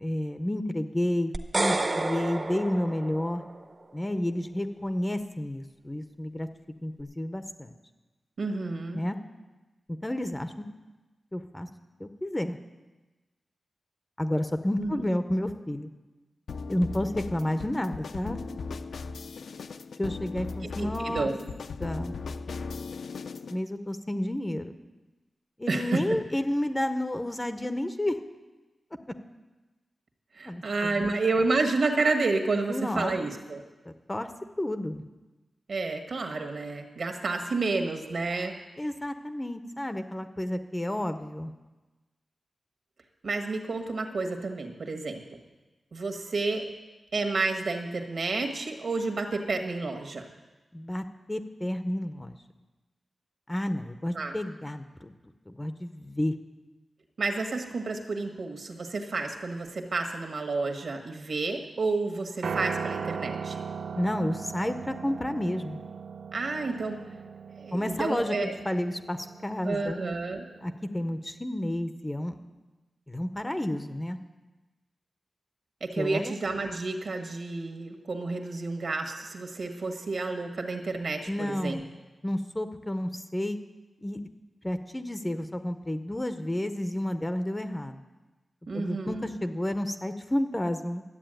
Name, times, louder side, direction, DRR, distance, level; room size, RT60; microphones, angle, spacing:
voice 1, 0.0-3.4 3.9-6.5 6.8-7.7 8.9-9.2 10.0-10.5 11.3-11.7 12.0-12.6 14.2-15.9 16.7-18.4 20.0-21.3 21.8-22.1 23.5-24.7 25.6-28.2 30.4-31.1 32.7-33.2 33.9-34.3 34.6-35.0 38.8-41.5 50.7-52.4 53.5-55.1 55.5-56.3 64.0-65.8 67.7-70.0 70.6-72.4 73.1-74.2 76.0-76.3 81.3-81.8 82.2-83.6 84.0-84.2 84.6-88.0 88.7-91.0, left 1 dB, 10° left, 8 dB, 0.6 m, -31 dB
sound 1, 1.3-3.6, right 2 dB, 30° right, 0.7 m, -30 dB
voice 2, 8.4-9.0 14.8-15.1 20.6-21.3 25.7-26.1 30.3-33.6 35.7-38.5 43.2-45.2 45.9-46.6 47.1-50.2 54.1-54.3 57.2-63.6 66.3-67.0 67.5-68.5 69.6-70.4 75.8-81.8 88.7-89.3, right 3 dB, 55° right, 5 dB, 1.5 m, -30 dB
sound 2, 16.5-23.6, left 4 dB, 70° left, 0.5 m, -38 dB
Piano, 62.4-70.7, right 6 dB, 85° right, 0.6 m, -38 dB
12.5 x 8.3 x 8.9 m, 1.2 s
wide cardioid pair, 180°, 0 cm